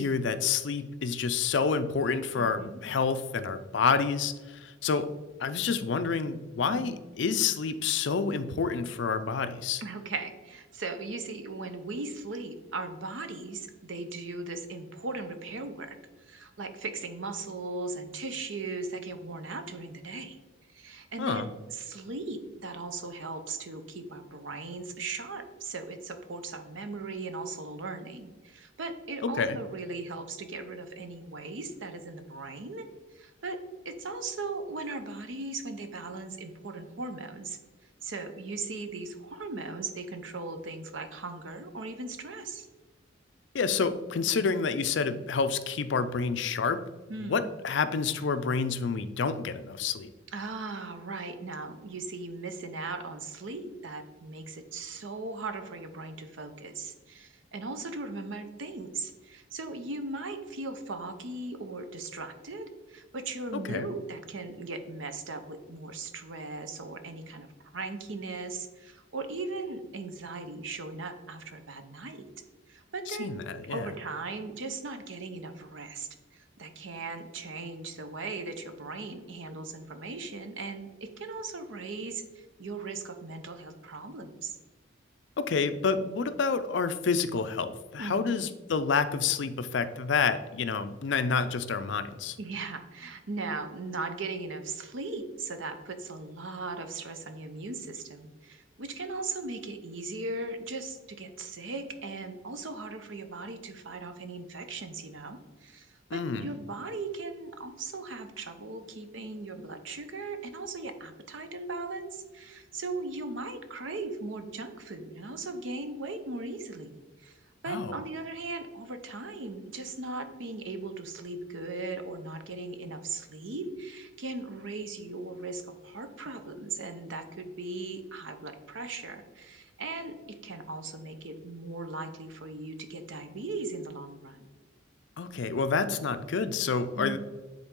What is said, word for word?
hear that sleep is just so important for our health and our bodies. So I was just wondering, why is sleep so important for our bodies? Okay. So you see, when we sleep, our bodies, they do this important repair work, like fixing muscles and tissues that get worn out during the day. And then Huh. sleep that also helps to keep our brains sharp. So it supports our memory and also learning. But it also Okay. really helps to get rid of any waste that is in the brain. But it's also when our bodies, when they balance important hormones. So you see these hormones, they control things like hunger or even stress. Yeah, so considering that you said it helps keep our brains sharp, Hmm. what happens to our brains when we don't get enough sleep? Ah, right. Now, you see, missing out on sleep, that makes it so harder for your brain to focus and also to remember things. So you might feel foggy or distracted, but your Okay. mood that can get messed up with more stress or any kind of crankiness or even anxiety showing up after a bad night. But then Seen that, over yeah. time, just not getting enough rest that can change the way that your brain handles information, and it can also raise your risk of mental health problems. Okay, but what about our physical health? How Mhm. does the lack of sleep affect that, you know, n- not just our minds? Yeah. Now, not getting enough sleep, so that puts a lot of stress on your immune system, which can also make it easier just to get sick and also harder for your body to fight off any infections, you know? But your Hmm. body can also have trouble keeping your blood sugar and also your appetite in balance. So you might crave more junk food and also gain weight more easily. But on the Oh. other hand, over time, just not being able to sleep good or not getting enough sleep can raise your risk of heart problems, and that could be high blood pressure. And it can also make it more likely for you to get diabetes in the long run. Okay, well, that's not good. So, are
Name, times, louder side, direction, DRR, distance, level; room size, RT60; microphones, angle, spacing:
voice 1, 0.0-5.1 5.4-9.8 21.2-21.5 29.2-29.6 43.5-46.8 47.2-50.1 63.7-63.9 73.2-73.9 85.4-92.4 106.1-106.5 117.7-117.9 135.2-137.2, left 5 dB, 65° left, 11 dB, 0.4 m, -28 dB
voice 2, 2.3-2.8 6.7-7.0 9.8-20.4 20.7-37.6 38.0-42.7 47.1-47.4 50.3-67.5 67.7-72.3 72.7-73.4 73.7-84.6 88.0-88.4 92.4-134.5 136.9-137.2, right 3 dB, 75° right, 8 dB, 0.8 m, -38 dB
9.6 x 3.8 x 3.7 m, 1.3 s
head